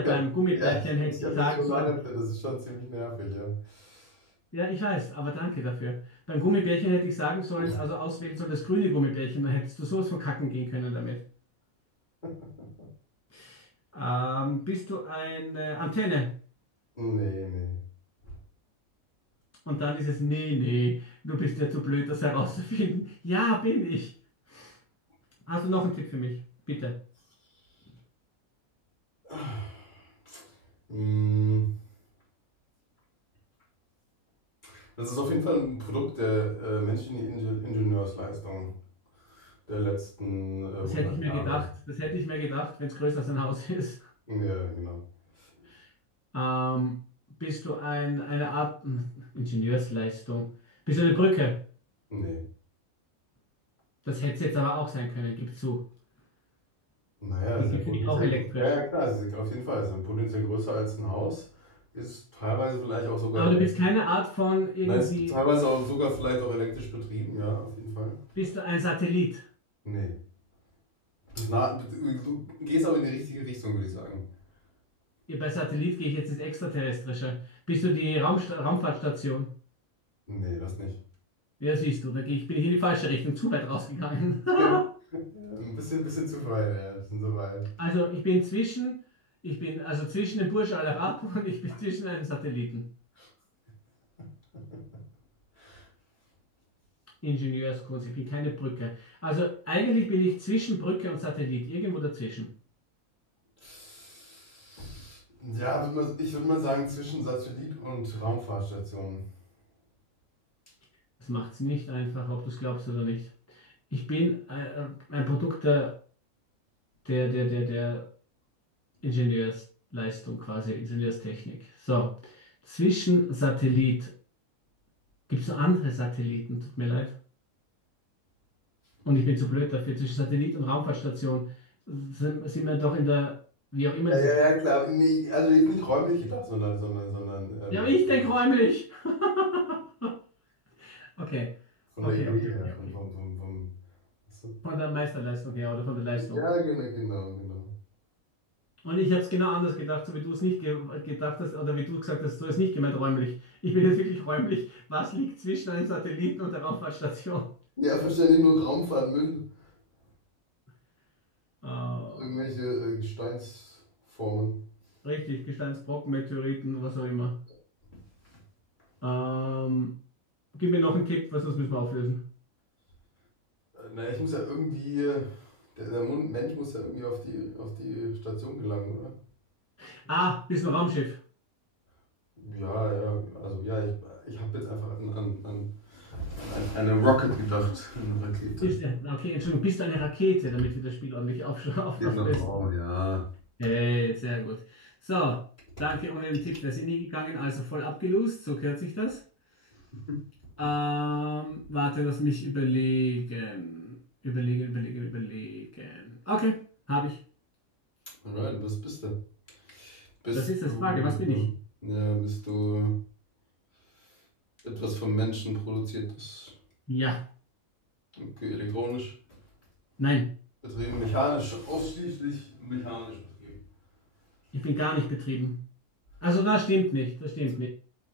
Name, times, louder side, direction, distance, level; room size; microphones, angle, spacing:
voice 1, 0.0-1.9 4.5-6.0 6.3-11.2 13.3-13.7 13.9-16.3 19.7-24.1 24.5-24.8 25.5-26.4 26.7-27.0 40.8-43.9 45.7-45.8 46.3-47.0 47.4-50.5 50.9-51.6 54.1-55.8 57.6-58.6 63.4-65.3 68.4-69.4 75.3-77.4 77.7-79.5 81.6-84.8 87.8-89.0 89.4-92.8 97.2-102.5 111.2-113.3 113.6-116.0 117.0-118.1 119.0-119.6 119.9-124.1 125.3-127.1 129.0-131.5 131.9-133.4 133.7-134.3 137.7-140.2 140.8-141.5 142.0-142.3 142.6-142.9 144.6-146.4 148.8-157.5 161.6-162.3 165.0-167.3 169.0-169.9 170.6-172.2 179.8-181.1 188.6-192.4 193.6-195.4 195.8-199.2 200.6-204.0 204.2-206.6 206.9-207.2 210.3-211.5 216.9-217.2 220.0-220.3 224.5-225.6 226.2-227.7, left 1 dB, 10° left, 1.1 m, -28 dB
voice 2, 0.5-4.1 7.6-7.8 12.2-12.9 17.0-17.8 29.2-30.5 30.9-31.8 34.6-38.7 39.3-41.6 44.3-45.0 45.4-45.5 52.1-52.4 57.2-63.7 64.8-68.2 69.8-70.2 71.3-74.3 80.3-81.0 84.6-84.8 85.1-87.7 93.2-93.3 94.2-94.3 94.5-95.0 95.6-95.9 103.6-109.3 134.1-137.9 142.0-143.7 144.4-144.6 146.3-147.7 157.8-159.5 162.1-163.8 164.1-164.7 173.7-179.2 182.4-188.7 192.0-193.3 199.9-200.2 200.6-200.7 208.2-209.2 209.7-211.5 211.8-213.0 214.6-216.5 218.2-219.2 220.6-223.6, equal, 35° left, 3.5 m, -30 dB
7.9 x 4.7 x 3.1 m
omnidirectional pair, 1.5 m